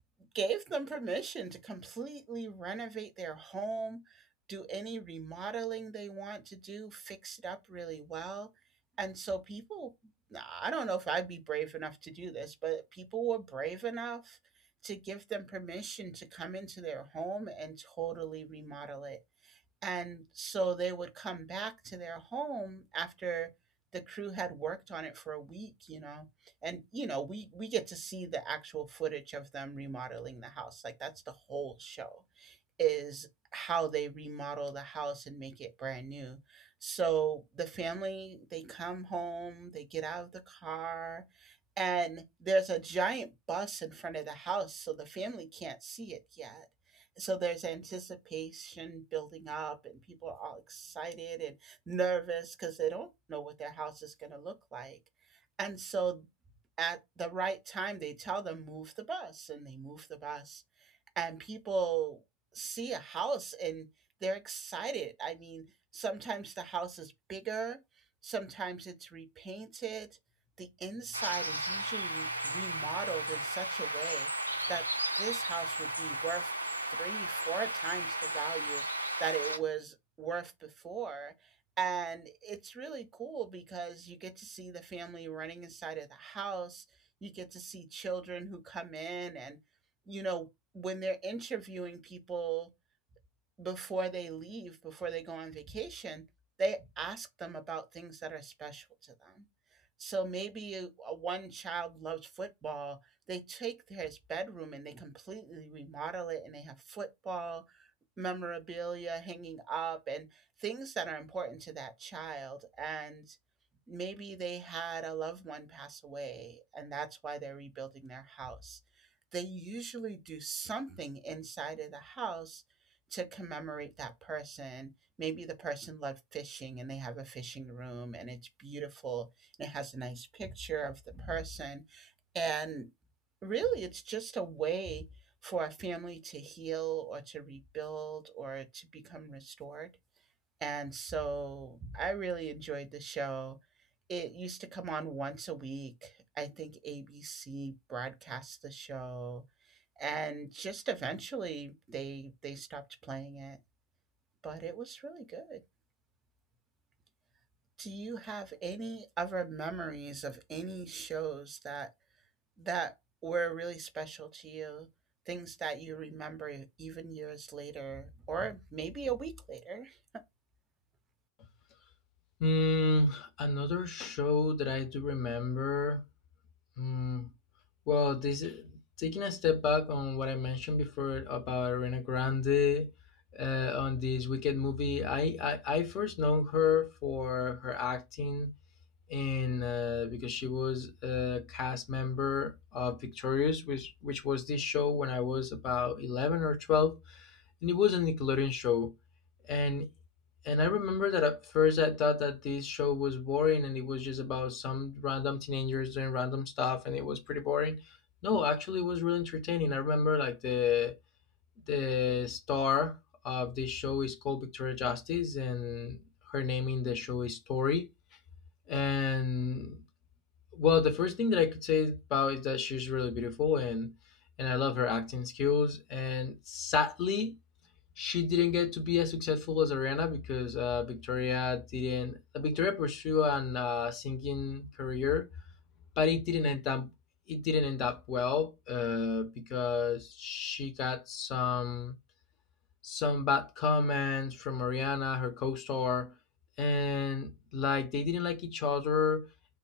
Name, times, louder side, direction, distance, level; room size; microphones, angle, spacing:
voice 1, 0.3-8.5 9.0-9.9 10.3-14.4 14.8-19.2 19.5-23.5 23.9-26.3 26.6-46.7 46.9-55.0 55.6-56.3 56.8-62.2 62.5-63.9 64.2-65.7 65.9-67.8 68.2-70.1 70.6-74.3 74.7-74.8 75.1-76.5 76.9-81.3 81.8-86.8 87.2-89.6 90.1-90.5 90.7-92.7 93.6-96.3 96.6-99.5 100.0-103.0 103.3-107.9 108.2-113.4 113.9-118.8 119.3-122.6 123.1-124.9 125.2-129.3 129.6-132.9 133.4-135.1 135.4-139.9 140.6-143.6 144.1-149.4 150.0-153.6 154.4-155.6 157.8-161.9 162.6-162.9 163.2-164.9 165.3-170.0, right 5 dB, 20° right, 0.5 m, -38 dB
sound 1, 71.1-79.6, right 1 dB, 85° right, 0.3 m, -34 dB
voice 2, 172.4-176.0 176.8-177.3 177.9-178.7 179.0-182.9 183.3-188.5 189.1-197.3 197.6-198.9 199.5-199.9 200.4-208.0 208.2-211.0 211.7-213.0 213.2-216.0 216.3-217.9 218.7-219.8 220.5-223.9 224.4-227.3 228.0-235.3 236.0-236.9 237.3-241.9 242.8-246.1 246.6-249.3, left 5 dB, 35° left, 0.7 m, -30 dB
3.3 x 2.1 x 3.3 m
figure-of-eight pair, 90°, 0 cm